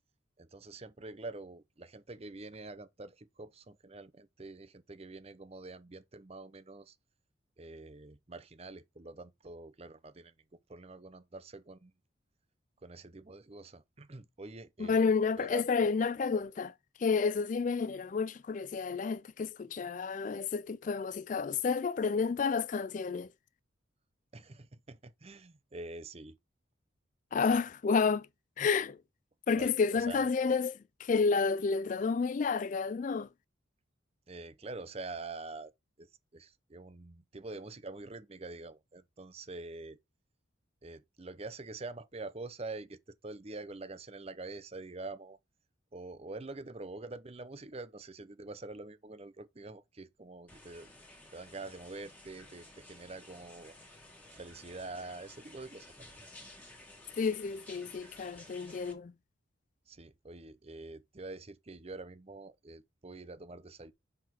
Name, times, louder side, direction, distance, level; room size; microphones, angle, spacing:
voice 1, 0.4-7.0 7.6-10.3 10.7-11.9 12.8-15.0 15.4-15.7 24.3-26.4 27.5-27.6 29.5-30.3 34.3-35.7 36.0-40.0 40.8-45.4 45.9-50.9 51.3-53.8 54.3-55.9 56.2-56.3 59.9-63.9, right 3 dB, 30° right, 0.7 m, -46 dB
voice 2, 14.8-16.7 17.0-23.3 27.3-28.3 28.6-29.0 29.5-30.7 31.0-33.3 57.2-59.1, left 5 dB, 40° left, 0.3 m, -30 dB
sound 1, 50.5-58.9, left 1 dB, 10° left, 2.1 m, -54 dB
6.0 x 4.9 x 4.3 m
head